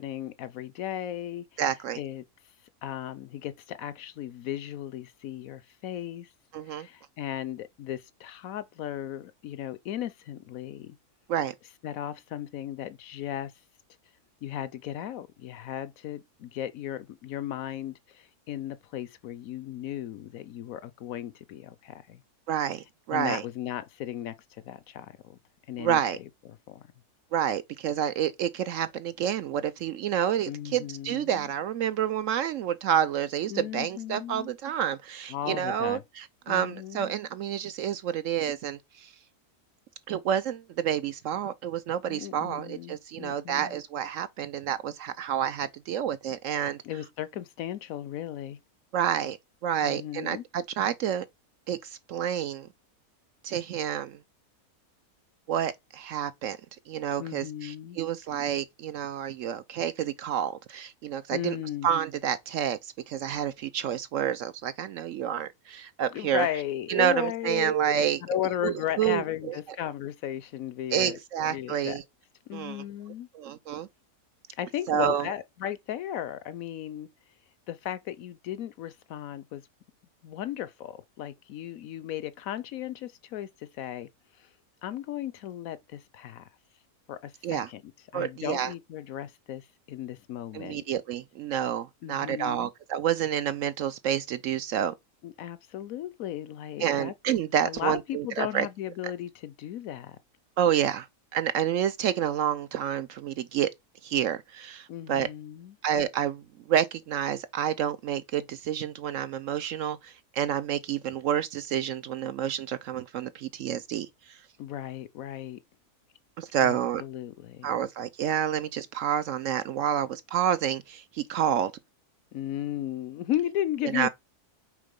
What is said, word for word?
happening every day. Exactly. It's um, he gets to actually visually see your face, Mhm. and this toddler, you know, innocently Right. set off something that just you had to get out. You had to get your your mind in the place where you knew that you were uh, going to be okay. Right. And that Right. was not sitting next to that child in any Right. shape or form. Right, because I it it could happen again. What if he you know, it kids do that. Mhm. I remember when mine were toddlers, they used to bang stuff all Mhm. the time, you All the know? time. Um, so Mhm. and I mean, it just is what it is, and it wasn't the baby's fault. It was nobody's fault. It Mm-mm. just, you know, that Mm-mm. is what happened, and that was ho how I had to deal with it, and It was circumstantial, really. right, right, and I Mhm. I tried to explain to him what happened, you know, because he Mhm. was like, you know, "Are you okay?" Because he called, you know, because I didn't respond Mm. to that text because I had a few choice words. I was like, "I know you aren't up here." Right, You know what I'm right. saying? Like, I don't wanna who regret who having this conversation via via exactly. text. Mhm, Mhm. mhm. I think, well, So that right there, I mean, the fact that you didn't respond was wonderful. Like, you you made a conscientious choice to say, "I'm going to let this pass for a yeah, second. I or don't yeah. need to address this in this moment." Immediately. No, not at all, Mhm. because I wasn't in a mental space to do so, Absolutely, like, and that's a that's lot one of thing people that I've don't have the ability recognized. to do that. Oh, yeah, and and it's taken a long time for me to get here, but Mhm. I I recognize I don't make good decisions when I'm emotional, and I make even worse decisions when the emotions are coming from the P T S D. Right, right. So, I Absolutely. was like, "Yeah, let me just pause on that," and while I was pausing, he called, Mm. He didn't you give you know?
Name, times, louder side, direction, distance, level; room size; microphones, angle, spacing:
voice 1, 0.0-1.6 2.0-2.2 2.8-6.3 6.7-11.0 11.8-13.5 14.4-22.2 23.1-24.4 24.7-25.4 25.7-26.0 26.7-26.8 30.5-31.5 33.5-34.5 35.3-36.0 36.5-37.1 42.1-43.7 46.8-48.6 49.8-50.4 57.2-58.0 61.3-61.9 66.1-67.7 68.2-71.2 71.5-72.0 72.5-73.3 74.6-77.1 77.7-79.6 80.2-84.1 84.4-84.5 84.8-86.5 87.1-87.8 88.1-90.8 92.0-92.7 95.2-97.1 97.6-100.2 104.9-105.7 114.6-115.6 116.6-117.7 122.3-124.1, left 11 dB, 70° left, 1.0 m, -35 dB
voice 2, 1.6-2.0 6.5-6.9 11.3-11.5 22.5-23.4 25.8-26.2 27.3-39.1 40.1-46.8 48.9-49.4 49.6-51.3 51.7-52.7 53.4-54.2 55.5-56.6 56.9-61.6 61.8-66.5 66.9-68.2 68.6-69.6 70.9-72.0 72.5-72.8 73.3-73.9 74.9-75.3 87.4-87.7 88.1-88.7 90.5-94.9 96.8-98.7 100.6-101.1 101.3-103.7 104.0-105.3 105.8-114.4 116.4-117.0 117.6-121.7 123.9-124.1, right 9 dB, 65° right, 0.8 m, -29 dB
8.3 x 3.7 x 5.2 m
omnidirectional pair, 1.6 m